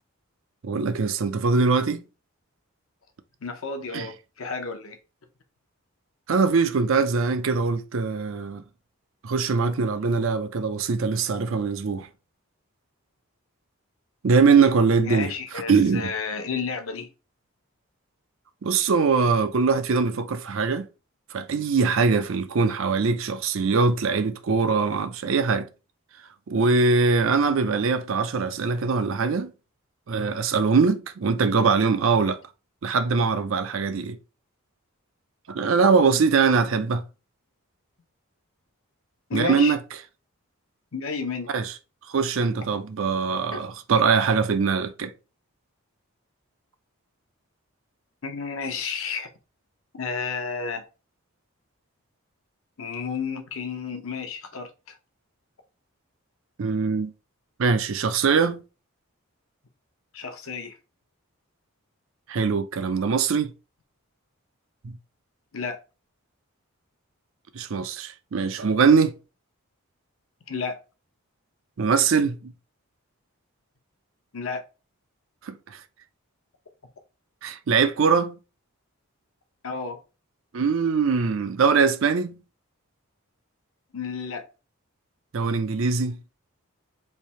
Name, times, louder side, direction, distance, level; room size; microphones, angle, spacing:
voice 1, 0.6-2.0 3.9-4.1 6.3-8.6 9.2-12.1 14.2-16.1 18.6-20.9 21.3-25.7 26.5-29.5 30.1-32.4 32.8-34.2 35.5-37.1 39.3-39.8 41.5-41.7 42.1-45.1 56.6-57.1 57.6-58.6 62.3-63.5 64.8-65.0 67.5-69.1 71.8-72.5 75.4-75.8 77.4-78.4 80.5-82.4 85.3-86.2, right 5 dB, 65° right, 0.5 m, -22 dB
voice 2, 3.4-5.0 15.0-17.1 36.0-36.2 39.3-39.7 40.9-41.5 48.2-49.3 49.9-50.8 52.8-55.0 60.1-60.8 65.5-65.8 70.5-70.8 74.3-74.6 79.6-80.0 83.9-84.4, left 5 dB, 70° left, 0.8 m, -31 dB
3.3 x 2.7 x 4.2 m
head